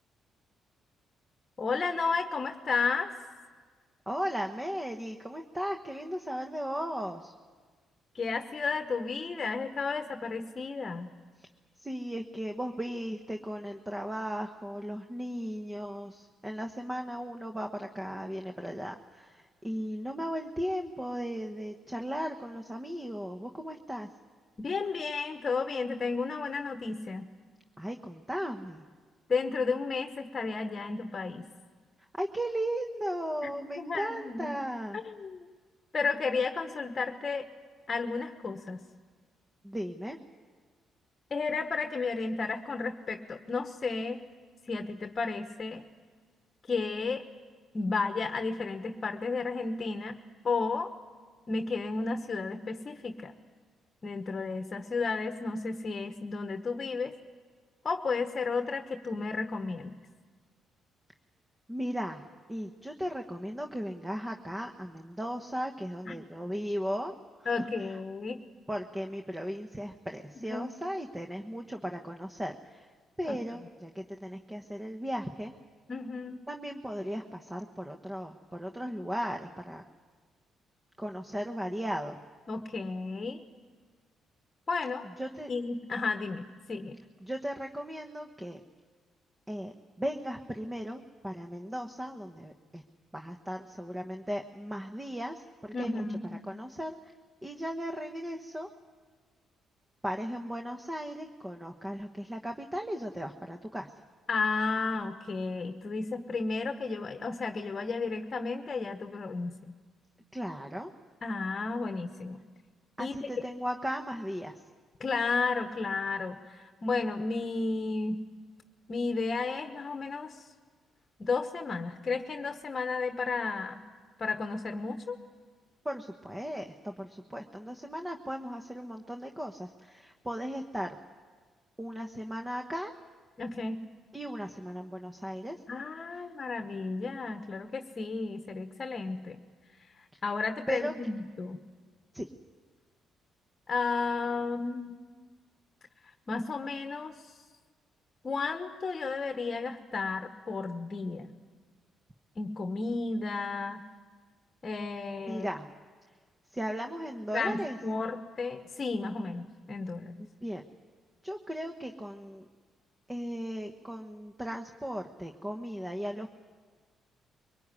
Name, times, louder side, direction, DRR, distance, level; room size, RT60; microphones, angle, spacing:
voice 1, 1.6-3.1 8.1-11.1 24.6-27.3 29.3-31.5 33.4-33.5 33.8-34.6 34.9-35.4 35.9-37.5 37.9-38.8 41.3-44.2 44.7-45.8 46.7-47.2 47.7-50.2 50.4-50.9 51.5-53.3 54.0-57.1 57.8-59.9 66.1-66.2 67.5-68.4 70.4-70.7 73.3-73.4 75.9-76.4 82.5-83.4 84.7-85.0 85.5-87.0 95.7-96.3 104.3-109.7 111.2-112.4 113.0-113.3 115.0-118.2 118.9-120.5 121.2-123.8 124.2-125.2 133.4-133.8 135.7-139.4 140.2-141.6 143.7-144.9 146.3-147.2 148.2-151.3 152.4-153.8 154.6-155.5 157.3-160.2, left 4 dB, 35° left, 7 dB, 1.2 m, -33 dB
voice 2, 4.1-7.3 11.8-24.1 27.8-28.8 32.2-35.0 39.6-40.2 61.7-67.1 67.4-67.5 67.9-68.0 68.7-72.9 73.2-75.5 76.5-79.8 81.0-82.2 85.2-85.5 87.2-88.6 89.5-92.8 93.1-96.0 96.3-97.1 97.4-98.7 100.0-103.9 110.3-110.9 113.0-114.6 125.8-131.0 131.8-132.9 134.1-135.6 140.7-140.9 142.1-142.3 155.3-155.7 156.5-157.8 160.4-160.6 161.2-162.4 163.1-166.3, equal, 10° right, 4 dB, 1.2 m, -36 dB
23.0 x 18.5 x 9.8 m, 1.5 s
cardioid pair, 90°, 0 cm